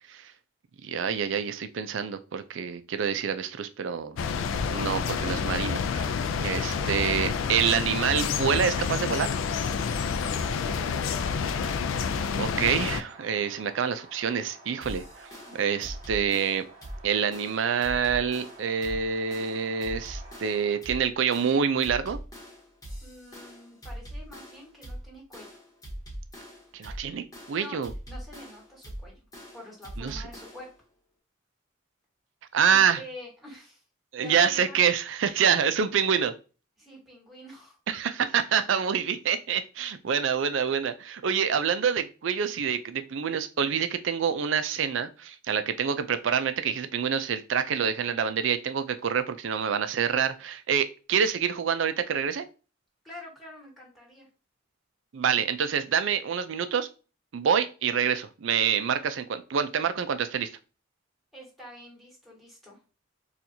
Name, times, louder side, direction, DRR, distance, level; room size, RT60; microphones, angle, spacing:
voice 1, 0.8-4.2 4.7-6.1 6.4-9.3 12.3-15.0 15.6-16.6 17.0-22.2 26.7-27.9 30.0-30.2 32.5-33.0 34.1-36.3 37.9-52.4 55.1-56.9 57.3-60.5, right 7 dB, 70° right, 10 dB, 0.4 m, -27 dB
sound 1, 4.2-13.0, left 6 dB, 85° left, 0.3 m, -28 dB
voice 2, 9.9-11.1 15.5-15.6 23.0-25.5 27.6-29.2 29.5-30.7 32.7-33.8 34.2-34.8 36.8-37.8 53.0-54.3 61.3-62.8, left 1 dB, ahead, -4 dB, 1.5 m, -46 dB
sound 2, 11.2-20.8, right 2 dB, 35° right, 1.2 m, -50 dB
sound 3, 14.8-30.8, equal, 20° left, 1.1 m, -42 dB
4.3 x 2.4 x 2.7 m, 0.33 s
head